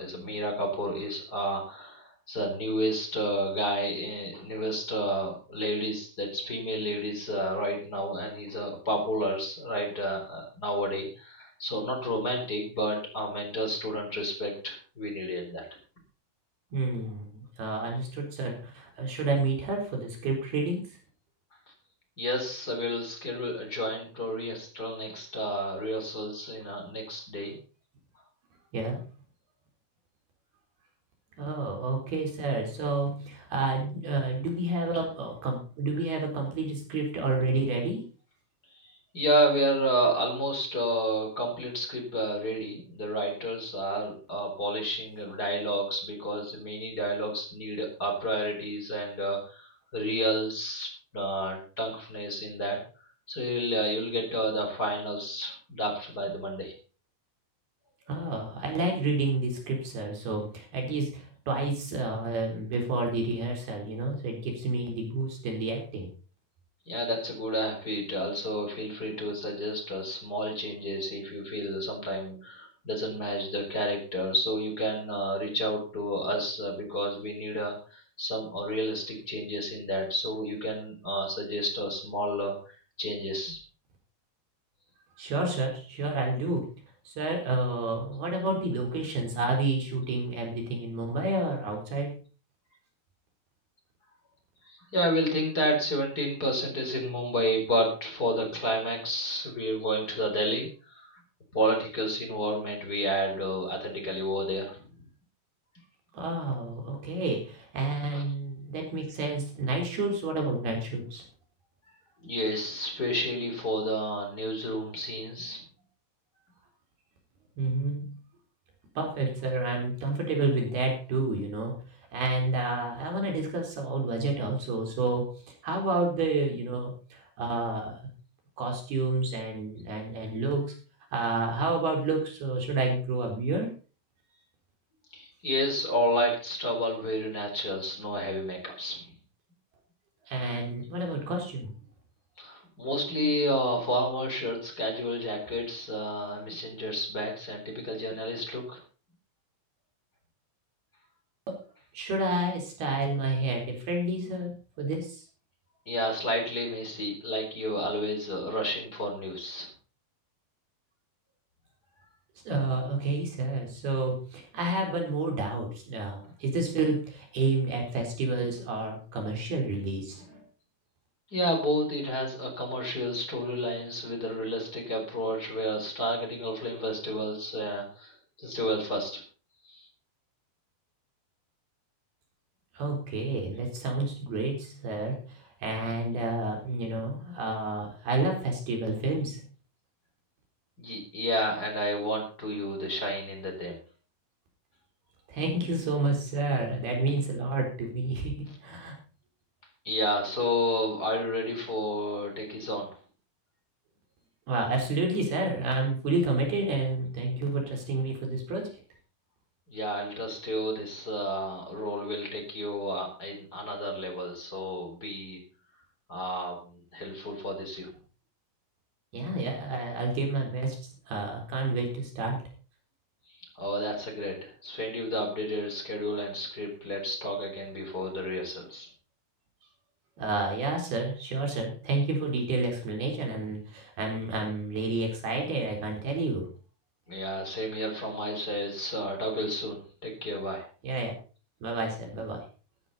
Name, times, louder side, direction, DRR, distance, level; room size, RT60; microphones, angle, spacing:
voice 1, 0.0-15.7 22.2-27.6 34.9-35.0 38.8-52.8 53.3-56.7 66.9-83.6 94.6-101.2 101.5-104.8 108.0-108.2 112.2-115.6 135.1-139.1 142.4-148.8 155.9-159.7 171.3-179.2 179.6-179.9 190.8-193.8 199.8-202.9 209.7-215.4 216.1-217.9 223.6-228.9 237.1-240.6, equal, 25° left, 3 dB, 4.5 m, -31 dB
voice 2, 16.7-21.0 28.7-29.0 31.4-38.0 58.1-66.1 85.2-86.7 87.1-92.2 106.1-111.2 117.6-118.2 119.0-121.7 122.1-125.3 125.6-127.9 128.6-130.8 131.1-133.7 140.3-141.7 151.5-151.6 151.9-155.3 162.5-170.4 182.7-189.5 195.3-199.0 204.5-208.7 219.1-222.4 230.2-236.5 240.8-241.1 241.6-242.4, right 2 dB, 90° right, 2 dB, 6.1 m, -30 dB
14.0 x 13.5 x 4.2 m, 0.36 s
omnidirectional pair, 4.3 m